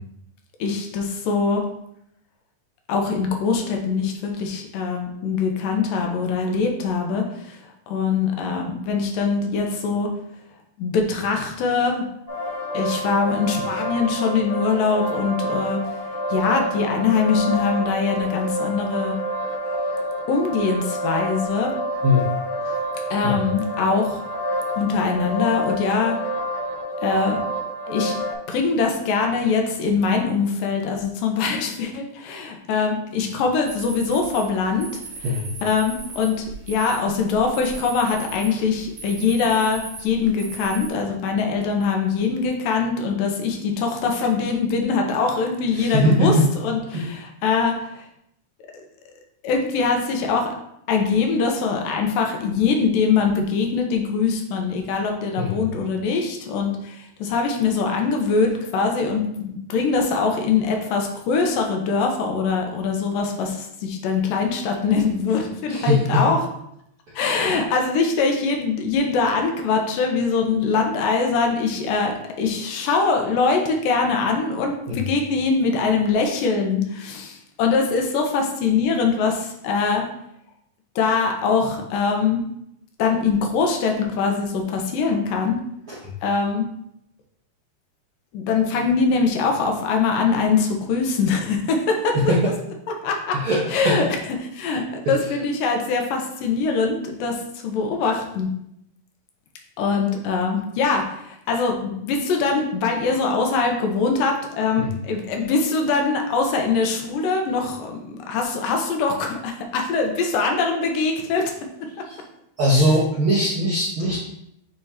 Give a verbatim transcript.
ich das so auch in Großstädten nicht wirklich ähm, gekannt habe oder erlebt habe. Und ähm, wenn ich dann jetzt so betrachte, ich war in Spanien schon in Urlaub und äh, ja, die Einheimischen haben da ja eine ganz andere Umgehensweise, Mhm. Ja. ähm, auch untereinander. Und ja, äh, ich bringe das gerne jetzt in mein Umfeld. Also zum Beispiel, ähm, ich komme sowieso vom Land. Mhm. Ähm, und ja, aus dem Dorf, wo ich komme, hat eigentlich jeder jeden gekannt. Also meine Eltern haben jeden gekannt und dass ich die Tochter von denen bin, hat auch irgendwie jeder gewusst. Und äh, irgendwie hat sich auch ergeben, dass man einfach jeden, dem man begegnet, den grüßt man, egal ob der da Mhm. wohnt oder nicht. Und das habe ich mir so angewöhnt quasi und bringe das auch in etwas größere Dörfer oder, oder sowas, was sich dann Kleinstadt nennen würde, vielleicht auch. Also nicht, dass ich jeden, jeden da anquatsche wie so ein Landeisern. Ich, äh, ich schaue Leute gerne an und Mhm. begegne ihnen mit einem Lächeln. Und es ist so faszinierend, was äh, da auch ähm, dann in Großstädten quasi so passieren kann. Ähm, dann fangen die nämlich auch auf einmal an, einen zu grüßen. Das finde ich halt sehr faszinierend, das zu beobachten. Und ähm, ja, also bist du dann, weil ihr so außerhalb gewohnt habt, ähm, äh, bist du dann außer in der Schule noch, hast, hast du doch, alle, bist du anderen begegnet? Also nicht, nicht, nicht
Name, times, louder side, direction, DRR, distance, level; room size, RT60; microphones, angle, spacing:
voice 1, 0.6-1.6 2.9-7.6 7.9-10.1 10.8-12.1 12.7-15.8 16.3-19.2 20.3-21.7 23.1-24.3 24.8-26.2 27.0-27.4 27.9-28.2 28.5-34.9 35.6-46.3 46.6-48.1 49.4-50.5 50.9-66.4 67.2-80.0 81.0-82.4 83.0-85.6 86.2-86.7 88.3-92.2 93.0-93.4 93.7-94.1 94.5-98.5 99.8-111.5 112.0-112.1, left 4 dB, 75° left, 2 dB, 2.5 m, -22 dB
sound 1, 12.3-28.3, equal, 35° left, 0.3 m, -28 dB
sound 2, 33.6-40.9, right 3 dB, 60° right, 2.4 m, -38 dB
voice 2, 45.7-46.5 46.9-47.1 55.4-55.5 65.7-66.2 74.9-75.0 85.9-86.0 92.1-92.5 93.3-94.0 95.0-95.1 104.8-104.9 112.0-112.2 112.6-114.2, left 1 dB, 75° right, -7 dB, 1.2 m, -20 dB
9.6 x 3.5 x 2.9 m, 0.77 s
omnidirectional pair, 4.2 m